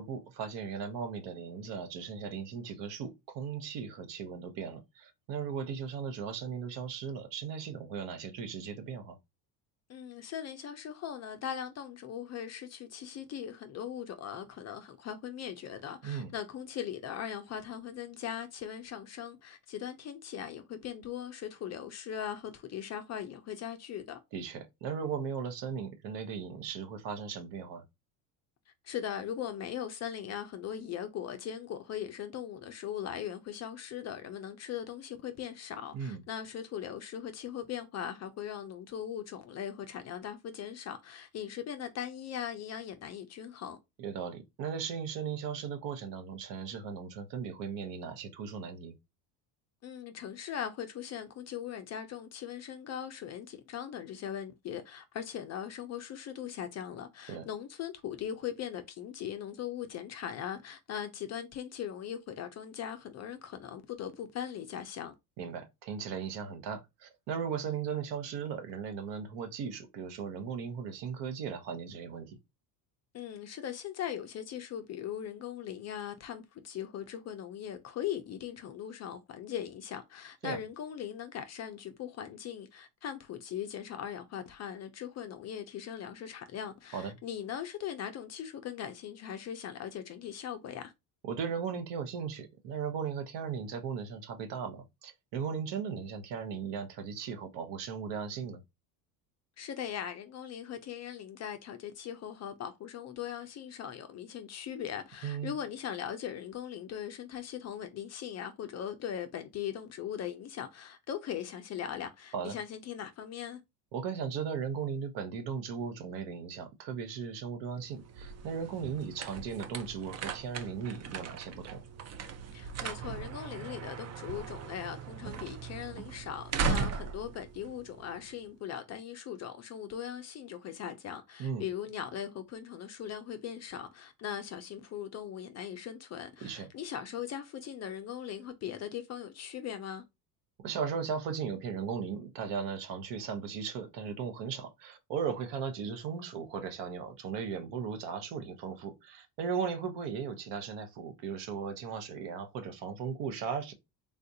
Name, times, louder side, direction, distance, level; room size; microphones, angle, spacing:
voice 1, 0.0-9.2 16.0-16.3 24.3-27.8 35.9-36.2 44.0-48.9 57.3-57.4 65.4-72.4 80.4-80.6 86.9-87.1 91.2-98.6 105.2-105.5 112.3-112.6 113.9-121.8 131.4-131.7 136.4-136.7 140.6-153.7, right 6 dB, 60° right, 0.9 m, -37 dB
voice 2, 9.9-24.2 28.8-43.8 49.8-65.1 73.1-90.9 99.6-113.6 122.5-140.0, left 9 dB, 35° left, 0.4 m, -40 dB
sound 1, 117.8-128.5, right 5 dB, 35° right, 0.4 m, -38 dB
3.5 x 2.4 x 2.7 m
supercardioid pair, 90°, 49 cm